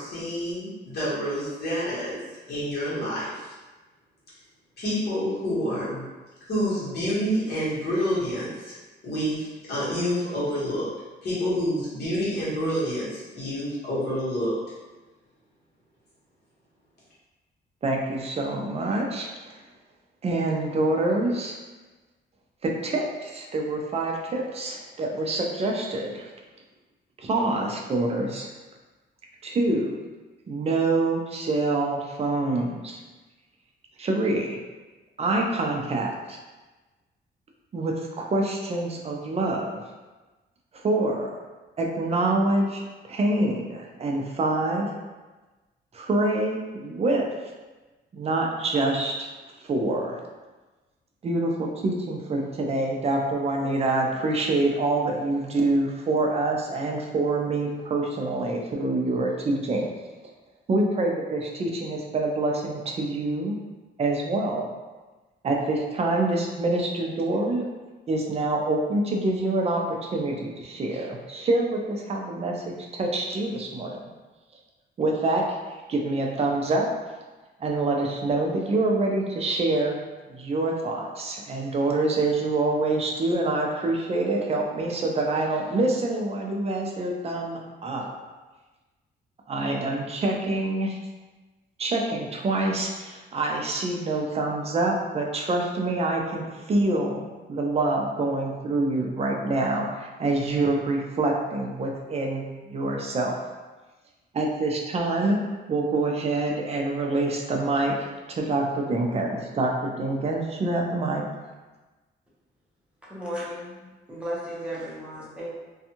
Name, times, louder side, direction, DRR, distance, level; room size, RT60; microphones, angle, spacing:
voice 1, 0.0-3.5 4.8-6.1 6.5-8.7 9.0-10.9 11.2-14.6, equal, 60° left, -10 dB, 1.2 m, -28 dB
voice 2, 17.8-19.6 20.2-21.6 22.6-26.3 27.2-28.5 29.4-30.0 30.5-33.0 34.0-34.6 35.2-36.4 37.7-39.8 40.7-41.3 41.8-44.9 45.9-47.3 48.1-49.3 49.7-50.2 51.2-59.9 60.7-63.6 64.0-64.6 65.4-67.6 68.1-74.0 75.0-75.6 75.9-76.9 77.6-80.0 80.3-88.1 89.5-91.0 91.8-103.4 104.3-105.4 105.7-111.2, right 2 dB, 35° right, 0 dB, 0.4 m, -26 dB
voice 3, 113.0-113.8 114.1-115.5, equal, 5° right, -7 dB, 0.7 m, -34 dB
2.5 x 2.3 x 2.8 m, 1.2 s
cardioid pair, 130°, 19 cm